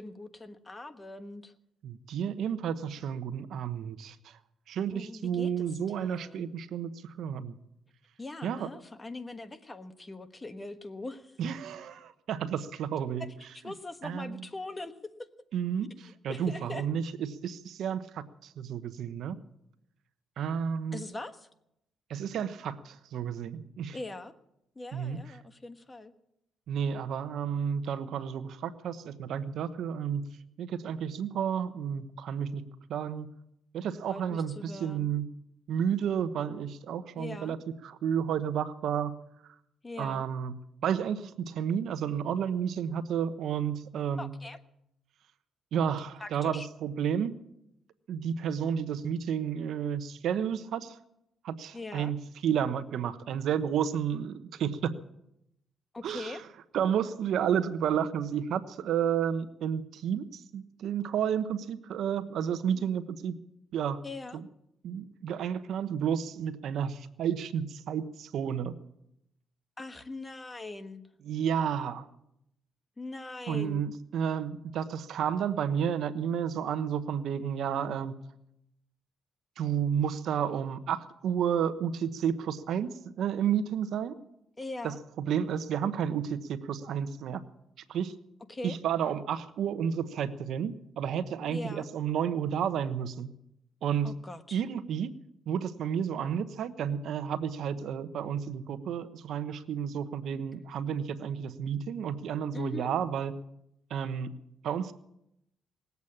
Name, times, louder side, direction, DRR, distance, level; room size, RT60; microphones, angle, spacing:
voice 1, 0.0-1.5 4.9-6.4 8.2-11.4 13.2-13.3 13.6-15.0 16.3-16.9 20.9-21.5 23.9-24.3 24.7-26.1 34.1-35.1 37.2-37.6 39.8-40.3 44.2-44.6 46.2-46.7 51.7-52.1 55.9-56.4 62.7-62.8 64.0-64.4 69.8-71.0 73.0-73.8 84.6-85.0 88.5-88.8 91.5-91.9 94.0-94.6 102.5-102.9, left 2 dB, 20° left, 9 dB, 1.3 m, -41 dB
voice 2, 1.8-4.4 4.7-7.6 8.4-8.7 11.4-13.2 14.0-14.5 15.5-19.4 20.4-21.0 22.1-24.0 24.9-25.2 26.7-30.2 30.6-32.6 32.9-33.3 33.7-35.3 35.7-37.6 37.8-39.1 39.4-39.5 40.0-40.5 40.8-44.3 45.7-47.3 48.1-51.0 51.4-52.2 52.4-54.9 56.0-56.4 56.7-63.3 63.7-64.0 64.3-64.5 64.8-68.7 71.2-72.1 73.5-78.1 79.6-84.1 84.8-87.4 87.9-88.1 88.6-93.3 93.8-94.1 94.5-95.1 95.5-103.3 103.9-104.3 104.6-104.9, right 8 dB, 75° right, 12 dB, 1.0 m, -31 dB
20.0 x 8.3 x 8.7 m, 0.80 s
cardioid pair, 90°, 0 cm